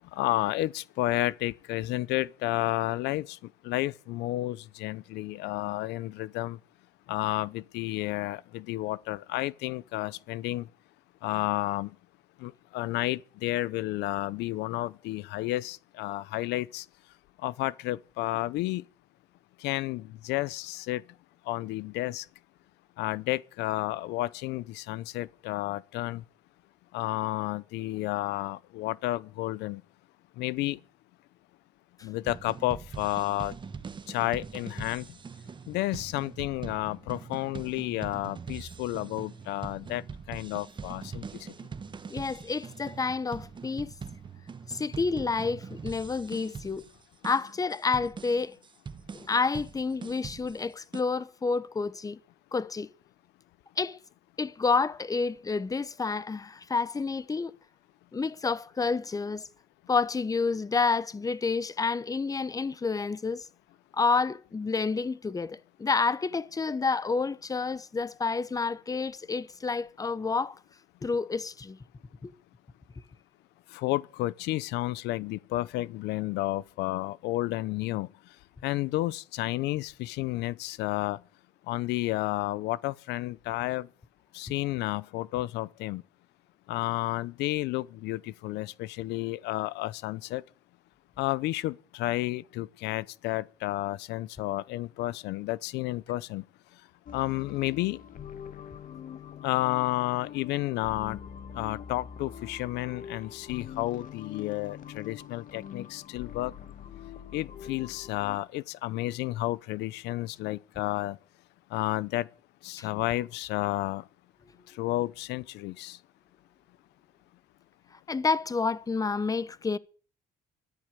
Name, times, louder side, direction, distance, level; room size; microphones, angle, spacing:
voice 1, 0.1-3.4 3.6-6.6 7.1-10.7 11.2-11.9 12.4-16.8 17.4-18.8 19.6-21.0 21.5-22.3 23.0-26.2 26.9-29.8 30.4-30.8 32.0-33.5 34.1-35.1 35.7-41.2 73.7-78.1 78.6-81.2 81.7-83.9 84.3-86.0 86.7-90.4 91.2-96.4 97.1-98.0 99.4-101.2 101.6-106.5 107.3-111.2 111.7-112.3 112.6-114.0 114.8-116.0, left 17 dB, 85° left, 0.7 m, -31 dB
sound 1, 32.2-51.0, right 5 dB, 30° right, 1.0 m, -43 dB
voice 2, 42.1-43.9 44.7-46.8 47.2-48.5 49.1-52.2 52.5-52.9 53.8-54.0 54.4-57.5 58.1-59.5 59.9-63.5 63.9-70.6 71.0-71.8 72.2-72.3 112.8-112.9 118.1-119.8, left 4 dB, 20° left, 1.0 m, -29 dB
sound 2, 97.1-108.4, left 8 dB, 50° left, 2.0 m, -44 dB
13.5 x 13.0 x 6.7 m
cardioid pair, 110°, 17 cm